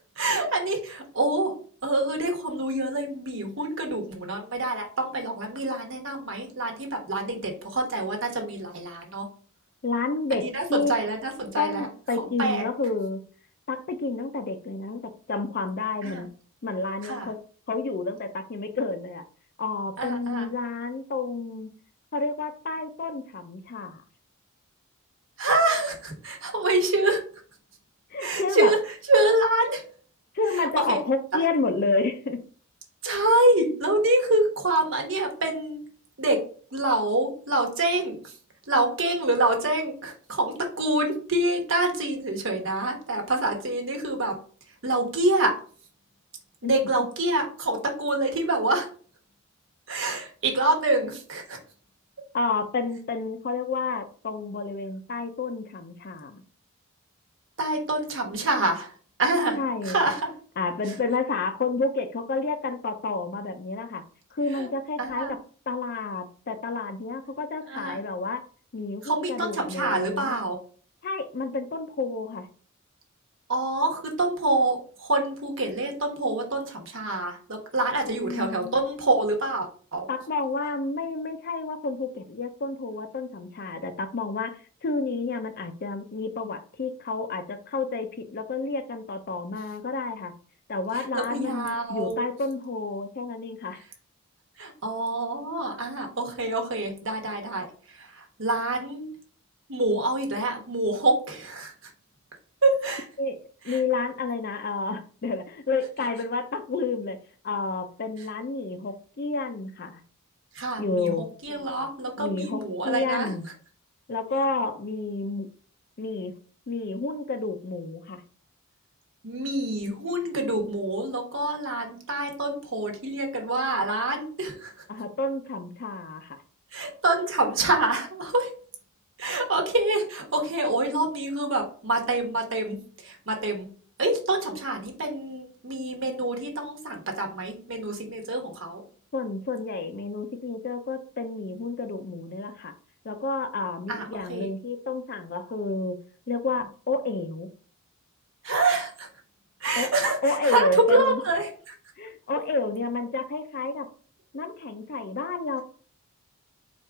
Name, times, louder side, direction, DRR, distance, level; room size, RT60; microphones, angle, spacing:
voice 1, 0.2-1.5 1.8-9.3 10.3-11.9 12.2-12.6 16.0-16.2 17.0-17.3 20.0-20.5 25.4-27.2 28.2-28.8 29.1-29.8 30.5-31.0 31.3-31.4 33.0-35.8 36.2-36.4 36.7-38.3 38.7-44.4 44.8-45.6 46.6-48.9 49.9-51.6 57.6-58.9 59.2-59.6 59.8-60.3 64.5-64.7 65.0-65.3 67.7-68.0 69.0-70.6 73.5-80.1 90.9-92.2 94.6-99.1 99.7-101.9 102.6-103.0 103.7-103.8 110.5-113.3 119.2-124.7 126.7-128.5 129.2-133.7 134.0-138.8 143.9-144.5 148.4-149.1 149.6-151.7, right 2 dB, 60° right, 2 dB, 1.1 m, -26 dB
voice 2, 9.8-10.9 11.6-13.2 13.7-15.0 15.3-16.3 16.6-17.4 17.7-19.2 19.6-21.7 22.1-24.0 28.1-28.7 30.3-32.4 46.6-46.7 52.3-56.4 59.6-60.0 60.6-64.0 64.3-65.4 65.7-68.4 68.7-70.4 71.0-72.5 78.0-78.7 80.1-84.5 84.8-90.3 90.7-93.8 103.2-103.4 103.6-107.2 107.4-110.0 110.8-111.2 112.2-113.5 114.1-115.5 116.0-116.3 116.7-118.2 124.9-126.4 139.1-142.7 143.0-146.0 146.3-147.5 149.8-149.9 150.2-151.2 152.0-153.9 154.3-155.6, left 3 dB, 45° left, 9 dB, 0.5 m, -30 dB
4.4 x 2.5 x 4.5 m, 0.42 s
head